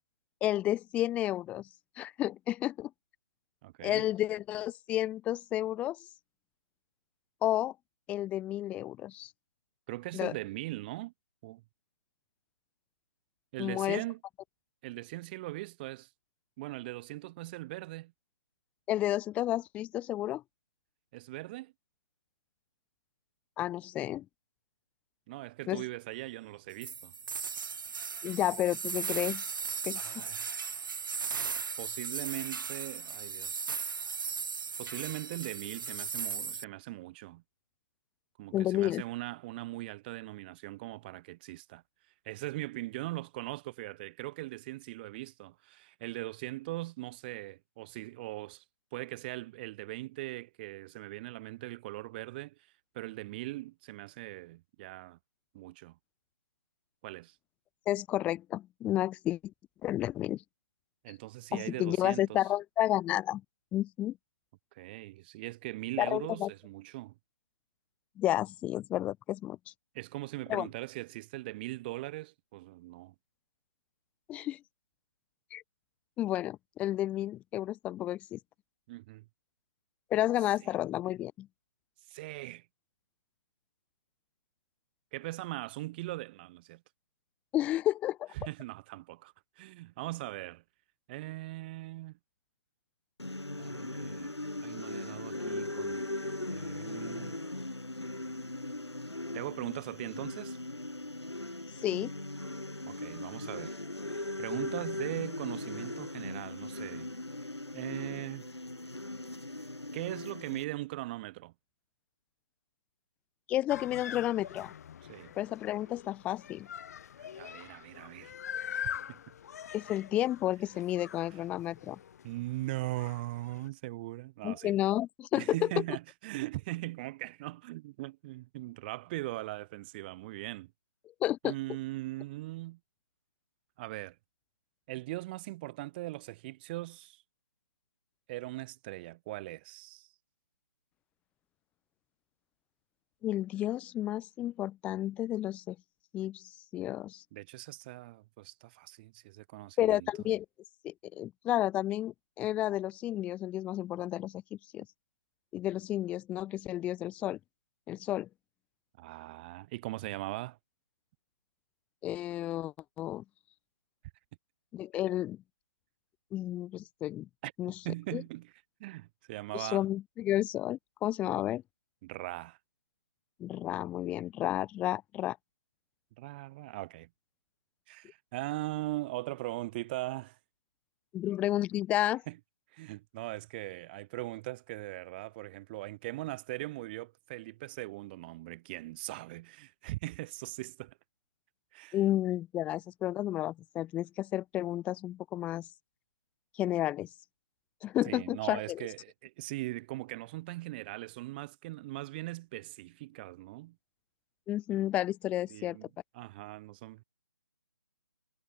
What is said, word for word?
el de cien euros, Ok. el de doscientos euros o el de mil euros. Creo que es el Lo- de mil, ¿no? O- El de mueres cien, con- el de cien sí lo he visto, es, bueno, el de doscientos no es el verde, ¿El de doscientos lo has visto seguro? ¿es verde? Ah, no sé. No, es que No tú es- vives allá, yo no los he visto. Ya, pero ¿tú qué crees? ¿Qué- Ay, posiblemente, ay Dios, posiblemente el de mil se me hace, mu- se me hace mucho. Como El que de se me hace mil. una, una muy alta denominación como para que exista. Esa es mi opinión. Yo no los conozco, fíjate. Creo que el de cien sí lo he visto. El de doscientos no sé. O, si, o s- puede que sea el, el de veinte que se me viene a la mente el color verde, pero el de mil se me hace ya mucho. ¿Cuál es? Es correcto. No existe el de mil. Entonces sí hay Así de que llevas esta doscientos. ronda ganada. Ujú. Ok, sí, es que mil La ronda euros es más. mucho. Ya, sí, es verdad que es mucho. Es como si me Pero bueno, preguntara si existe el de mil dólares. Pues no. bueno, el de mil euros tampoco existe. Ujú. Pero has ganado esta Sí. ronda, muy bien. Sí. ¿Qué pesa más? ¿Un kilo de...? No, no es cierto. No, tampoco. Vamos a ver. Eh, algo que... Ay, no le he dado aquí con... eh, ¿Te hago preguntas a ti entonces? Sí, Ok, vamos a ver. Preguntas de conocimiento general, no sé. Eh, ¿qué es lo que mide un cronómetro? ¿qué es lo que mide un cronómetro? Sí. Pero esta pregunta está fácil. A ver, a ver, a ver. Es el tiempo el que se mide con el cronómetro. No, segura. No, ¿Que sí. no? ¿Cómo que no? Rápido a la defensiva, muy bien. Mm, a ver, el dios más importante de los egipcios era una estrella. ¿Cuál es? El dios más importante de los egipcios. De hecho, esa está, pues está fácil, si es de Pero conocimiento. también, sí, eh, claro, también era de los indios, el dios más importante de los egipcios. Y de los indios, ¿no? Que es el dios del sol. El sol. Ah, ¿y cómo se llamaba? Eh, o- de- el, mm, este, no sé. Se Yo llamaba solamente digo el sol. ¿Cómo se llama? A ver. Ra. Ra, muy bien. Ra, ra, ra. Ra, Ra. Ok. Ah, otra preguntita. Preguntita. No, es que hay preguntas que de verdad, por ejemplo, ¿en qué monasterio murió Felipe segundo? No, hombre, ¿quién sabe? Eso sí está. Mm, ya, esas preguntas no me las vas a hacer. Tienes que hacer preguntas un poco más generales. Sí, no, es Fáciles. que eh, sí, como que no son tan generales, son más que más bien específicas, ¿no? Ujú, para la historia es cierto. Sí, ajá, no son.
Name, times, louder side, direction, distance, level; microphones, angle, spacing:
voice 1, 0.4-1.7 2.0-2.9 3.8-6.0 7.4-7.7 8.1-9.3 10.1-10.3 13.6-14.0 18.9-20.4 23.6-24.2 25.7-25.8 28.2-29.4 29.9-30.1 38.5-39.0 57.9-59.4 59.8-60.4 61.5-63.4 63.7-64.2 66.0-66.5 68.2-69.6 70.5-70.7 74.3-74.6 75.5-75.6 76.2-78.4 80.1-81.5 87.5-88.3 101.8-102.1 113.5-114.7 115.4-116.7 119.7-122.0 124.4-125.6 131.2-131.5 143.2-145.8 146.1-146.4 146.7-147.2 149.8-150.4 150.8-154.4 154.7-154.9 155.5-157.4 157.9-158.3 162.0-163.2 164.7-165.4 166.3-167.3 167.6-167.7 168.1-168.2 169.5-171.6 173.4-175.4 181.1-182.2 191.9-195.7 196.5-197.1 197.8-198.8 204.5-205.8, left 13 dB, 10° left, 0.9 m, -31 dB
voice 2, 3.6-4.1 9.9-11.1 11.4-11.6 13.5-14.2 14.8-16.1 16.6-18.1 21.1-21.7 25.3-27.1 29.9-30.5 31.8-33.6 34.8-37.4 38.4-41.8 42.2-48.6 48.9-52.6 52.9-55.2 55.5-56.0 57.0-57.3 61.0-62.4 64.7-67.1 69.9-73.1 78.9-79.3 82.1-82.7 85.1-86.8 88.4-90.6 91.1-92.2 93.6-94.3 94.6-97.4 99.3-100.6 102.8-103.8 104.1-107.1 107.7-108.5 109.9-111.5 115.1-115.3 117.3-118.3 118.7-119.2 122.2-124.7 125.3-130.7 131.4-132.8 133.8-134.2 134.9-137.2 138.3-140.1 147.3-150.1 159.0-160.6 167.4-167.5 167.8-168.5 168.8-169.8 171.2-171.4 172.0-172.6 176.2-177.1 177.9-180.4 182.3-182.4 182.7-190.9 191.7-192.0 198.1-203.8 205.5-205.9 206.1-207.0, right 18 dB, 25° right, 2.3 m, -40 dB
sound 1, 26.8-36.6, right 6 dB, 50° right, 0.9 m, -37 dB
sound 2, 93.2-110.6, left 1 dB, 90° left, 1.7 m, -39 dB
sound 3, 113.7-123.7, left 9 dB, 40° left, 5.5 m, -44 dB
figure-of-eight pair, 145°, 14 cm